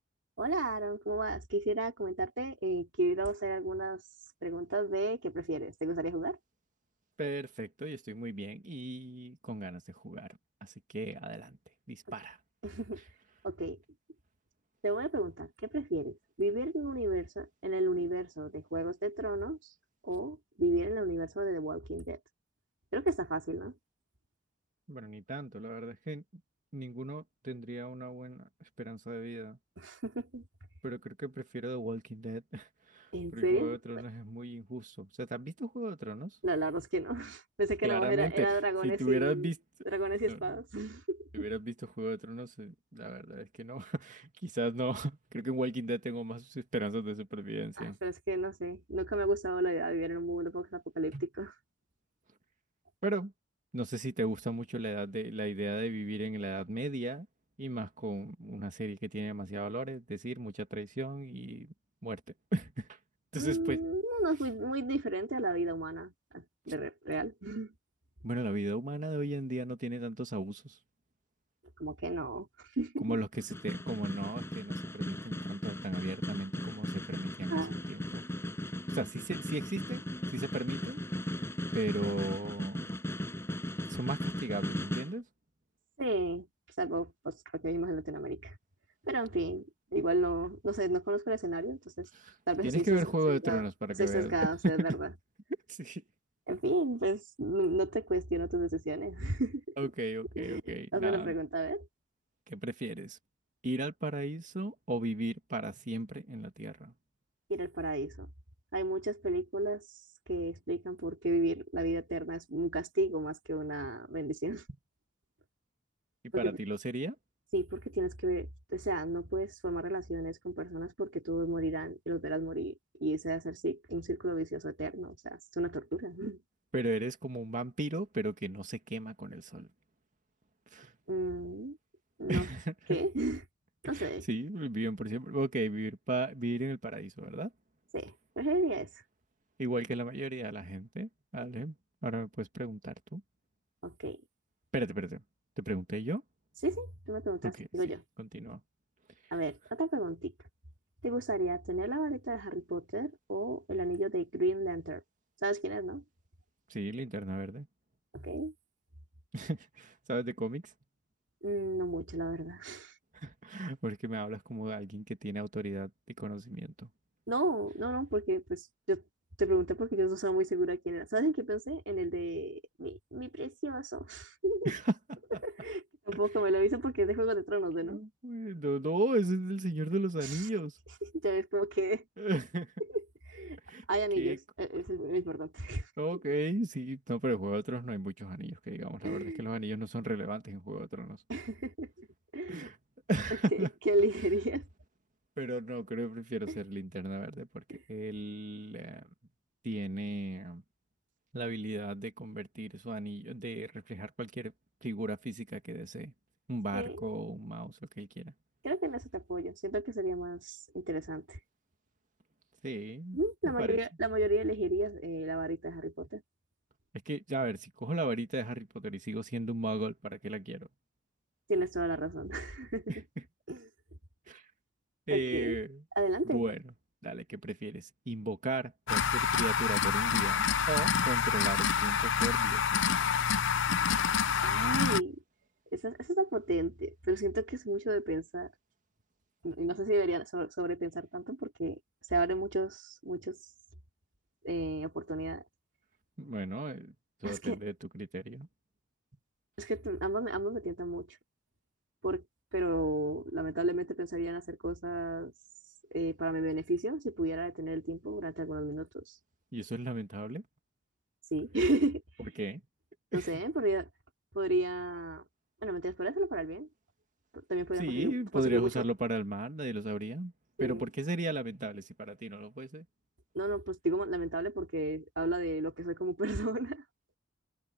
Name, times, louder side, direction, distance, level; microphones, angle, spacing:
voice 1, 0.4-4.0 4.4-6.4 12.6-13.0 13.4-13.8 14.8-19.6 20.0-22.2 22.9-23.7 29.8-30.4 33.1-33.8 36.4-39.5 39.8-41.5 47.8-51.5 63.3-67.7 71.8-72.5 72.8-73.2 77.5-77.8 86.0-86.5 86.8-88.5 89.1-89.7 89.9-92.1 92.5-93.6 94.0-95.1 96.5-99.6 100.4-100.6 100.9-101.9 107.5-108.3 108.7-109.8 110.3-114.6 116.3-116.6 117.5-122.7 123.0-126.4 131.1-131.8 132.2-132.5 132.9-133.4 133.8-134.3 137.9-138.9 143.8-144.2 146.6-148.0 149.3-150.3 151.0-155.0 155.4-156.0 158.1-158.5 161.4-162.9 167.3-169.0 169.4-174.7 175.4-178.0 181.2-182.0 182.9-183.0 183.3-183.6 183.9-185.9 189.0-189.4 191.3-192.1 192.3-192.7 193.5-194.6 196.5-196.6 197.7-197.8 206.7-207.1 208.6-211.4 213.1-216.2 221.5-222.9 223.5-223.6 225.1-225.5 226.0-226.4 234.4-235.2 235.7-238.5 239.4-241.8 242.1-243.4 244.4-245.4 247.2-247.6 249.6-251.2 252.0-252.2 252.5-255.3 255.9-259.1 261.3-262.0 263.1-263.9 264.3-265.2 265.6-266.7 267.5-268.8 270.6-270.8 273.3-276.8, right 2 dB, 70° right, 3.0 m, -32 dB
voice 2, 7.2-10.3 10.6-11.6 11.9-12.4 24.9-26.2 26.7-28.5 28.8-29.6 30.8-36.4 37.8-38.5 38.8-39.6 40.3-40.5 41.3-48.0 51.1-51.3 53.0-53.3 53.7-57.3 57.6-61.7 62.0-62.2 62.5-63.0 63.3-63.8 68.2-70.8 73.0-78.2 78.9-80.0 80.3-81.0 81.7-82.9 83.9-85.2 92.2-92.3 92.6-94.4 94.6-94.7 95.7-96.0 99.8-101.3 102.5-103.2 103.6-106.9 116.4-117.2 126.7-129.7 130.7-130.9 132.3-133.0 133.9-137.5 139.6-141.8 142.0-143.2 144.7-145.2 145.6-146.2 147.4-147.7 148.2-148.6 156.7-157.7 158.1-158.3 159.3-160.7 163.1-165.9 166.2-166.9 174.6-174.9 175.3-175.4 177.8-180.8 182.2-182.7 183.7-183.8 184.2-184.4 186.0-191.2 192.5-192.8 193.1-193.7 195.4-199.1 199.6-200.6 201.3-204.5 204.8-206.1 206.5-208.3 212.6-213.2 213.4-213.8 217.1-220.7 222.9-223.0 224.3-224.4 225.1-225.8 226.2-226.7 227.0-232.9 246.2-246.9 247.2-248.5 259.5-260.4 262.4-262.6 263.1-263.3 267.8-270.3 270.6-272.9, right 2 dB, 45° right, 2.3 m, -36 dB
Snare drum, 73.3-85.2, equal, 15° left, 7.5 m, -37 dB
sound 1, 228.9-235.0, left 7 dB, 70° left, 0.6 m, -28 dB
head